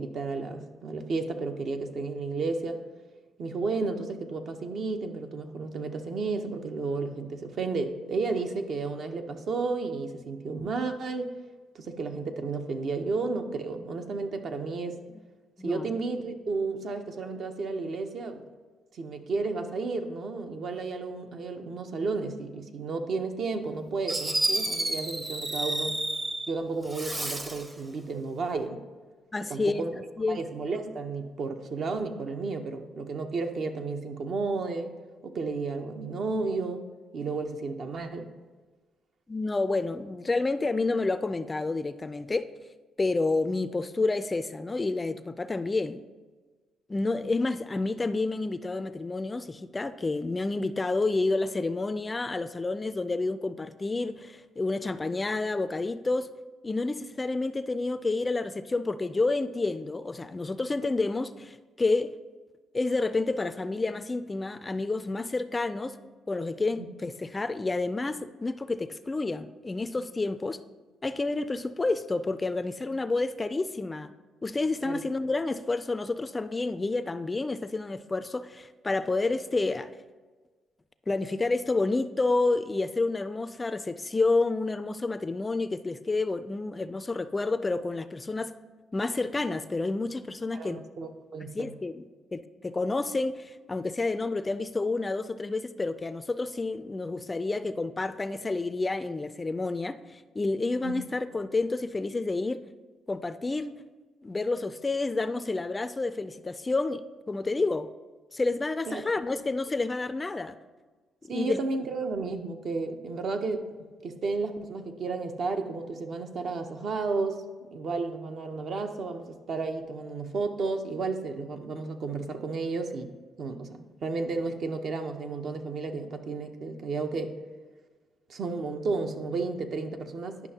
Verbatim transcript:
invitar a la, a la fiesta, pero quería que estén en la iglesia. Y me dijo, bueno, entonces que tu papá se inviten, pero tú mejor no te metas en eso porque luego la gente se ofende. Ella dice que una vez le pasó y se sintió mal, entonces que la gente termina ofendida. Yo no creo. Honestamente, para mí es, si no. yo te invito y tú sabes que solamente vas a ir a la iglesia, si me quieres vas a ir, ¿no? Igual hay, algún, hay algunos salones y, y si no tienes tiempo, no puedes, no tienes, ya es decisión de cada uno. Yo tampoco me voy a poner por los que inviten, no vayan. Así tampoco es, así nadie es. se molesta, ni por su lado ni por el mío, pero lo que no quiero es que ella también se incomode o que le diga algo a mi novio y luego él se sienta mal. No, bueno, realmente a mí no me lo ha comentado directamente, pero mi postura es esa, ¿no? Y la de tu papá también. No, es más, a mí también me han invitado a matrimonios, hijita, que me han invitado y he ido a la ceremonia, a los salones donde ha habido un compartir, una champañada, bocaditos, y no necesariamente he tenido que ir a la recepción porque yo entiendo, o sea, nosotros entendemos que es de repente para familia más íntima, amigos más cercanos, con los que quieren festejar, y además no es porque te excluyan. En estos tiempos hay que ver el presupuesto, porque organizar una boda es carísima. Ustedes están haciendo un gran esfuerzo, nosotros también, y ella también está haciendo un esfuerzo para poder este, planificar esto bonito y hacer una hermosa recepción, un hermoso matrimonio, y que les quede un hermoso recuerdo, pero con las personas más cercanas. Pero hay muchas personas que, así es, que, que te conocen, aunque sea de nombre, te han visto una, dos o tres veces, pero que a nosotros sí nos gustaría que compartan esa alegría en la ceremonia, y ellos van a estar contentos y felices de ir, compartir, verlos a ustedes, darnos el abrazo de felicitación, y, como te digo, se les va a agasajar, no es que no se les va a dar nada. Sí, y yo les... también creo lo mismo, que en verdad que, que estén las personas que quieran estar, y como tú dices, van a estar agasajados, igual nos van a dar un abrazo, vamos a estar ahí tomando fotos, igual se, los vamos a conversar con ellos, y no, o sea, realmente no es que no queramos, hay un montón de familias que mi papá tiene del Callao que son un montón, son veinte, treinta personas,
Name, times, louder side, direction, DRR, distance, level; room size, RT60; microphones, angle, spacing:
voice 1, 0.0-2.8 3.4-11.3 11.7-15.0 15.6-18.4 18.9-25.9 26.5-28.8 29.5-29.9 30.3-34.9 35.2-36.8 37.1-38.3 66.8-66.9 74.8-75.0 90.5-91.7 100.8-101.0 108.9-109.0 111.3-113.6 114.0-117.4 117.7-123.1 123.4-127.3 128.3-130.5, right 4 dB, 60° right, 6 dB, 0.7 m, -32 dB
Fireworks, 23.7-23.8 24.1-26.5 26.9-27.7, right 1 dB, 20° right, 0.7 m, -30 dB
voice 2, 29.3-30.4 39.3-42.5 43.0-46.0 46.9-56.3 56.6-62.1 62.7-66.0 66.3-70.6 71.0-74.1 74.4-79.9 81.1-88.5 88.9-90.9 91.5-102.6 103.1-103.8 104.2-107.9 108.3-110.6 111.3-111.6, left 3 dB, 25° left, 12 dB, 0.3 m, -29 dB
10.5 x 5.7 x 2.8 m, 1.4 s
cardioid pair, 90°, 0 cm